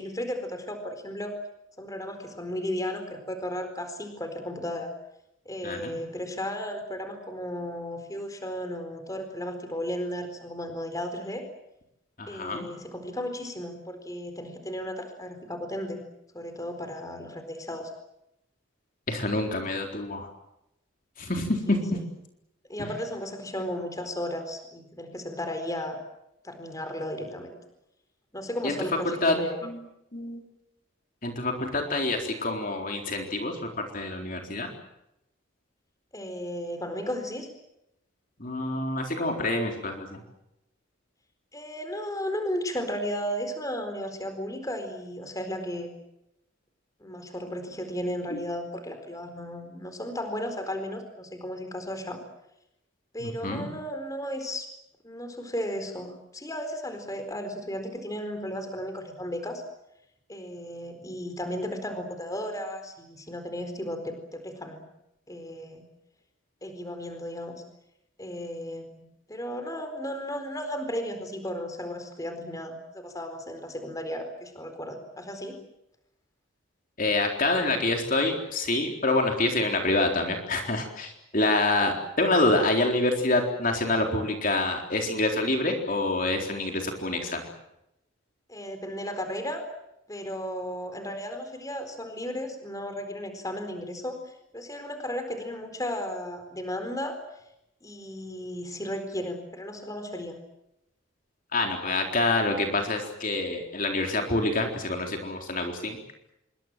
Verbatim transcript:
Illustrator y Photoshop, por ejemplo, son programas que son muy livianos, que los puede correr casi cualquier computadora. Eh, uh-huh. Pero ya los programas como Fusion o todos los programas tipo Blender, que son como de modelado tres D, uh-huh. eh, se complica muchísimo porque tenés que tener una tarjeta gráfica potente, sobre todo para los renderizados. Eso nunca me detuvo. Sí, sí. Y aparte son cosas que llevan como muchas horas y tenés que sentar ahí a terminarlo directamente. No sé cómo son los facultad, de... ¿En tu facultad hay así como incentivos por parte de la universidad? Eh, ¿Económicos decís? Mm, así como premios, cosas así. Eh, no, no mucho en realidad. Es una universidad pública y, o sea, es la que mayor prestigio tiene en realidad, porque las privadas no, no son tan buenas acá al menos, no sé cómo es el caso allá. Pero uh-huh. no, no, no es, no sucede eso. Sí, a veces a los, a los estudiantes que tienen problemas económicos les dan becas, eh, y también te prestan computadoras, y si no tenés, tipo, te, te prestan eh, equipamiento, digamos. Eh, pero no, no, no, no dan premios así por ser buenos estudiantes ni nada. Eso pasaba más en la secundaria, que yo recuerdo. ¿Allá sí? Eh, acá en la que yo estoy, sí, pero bueno, es que yo soy una privada también. La... Tengo una duda, ¿allá en la Universidad Nacional o Pública es ingreso libre o es un ingreso con un examen? Eh, depende de la carrera, pero en realidad la mayoría son libres, no requieren examen de ingreso, pero sí hay algunas carreras que tienen mucha demanda y sí requieren, pero no son la mayoría. Ah, no, pues acá lo que pasa es que en la Universidad Pública, que se conoce como San Agustín,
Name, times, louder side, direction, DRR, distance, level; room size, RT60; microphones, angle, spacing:
voice 1, 0.0-1.3 1.8-4.9 5.5-11.4 12.3-16.0 16.3-17.9 21.7-22.0 22.7-26.0 26.4-27.6 28.3-29.7 36.1-37.5 41.5-45.9 47.0-52.2 53.1-54.7 55.0-59.6 60.3-64.8 65.3-65.8 66.6-67.5 68.2-75.6 81.8-81.9 88.5-89.6 90.1-97.2 97.8-100.4, equal, 15° left, 7 dB, 4.3 m, -34 dB
voice 2, 5.6-5.9 12.2-12.7 19.1-20.3 21.2-21.8 28.6-28.8 29.0-29.4 29.6-29.8 30.1-30.4 31.2-34.7 38.4-40.2 48.3-48.4 53.2-53.7 77.0-87.5 101.5-106.0, left 2 dB, 40° left, 3 dB, 4.0 m, -27 dB
27.0 x 24.0 x 7.6 m, 0.84 s
head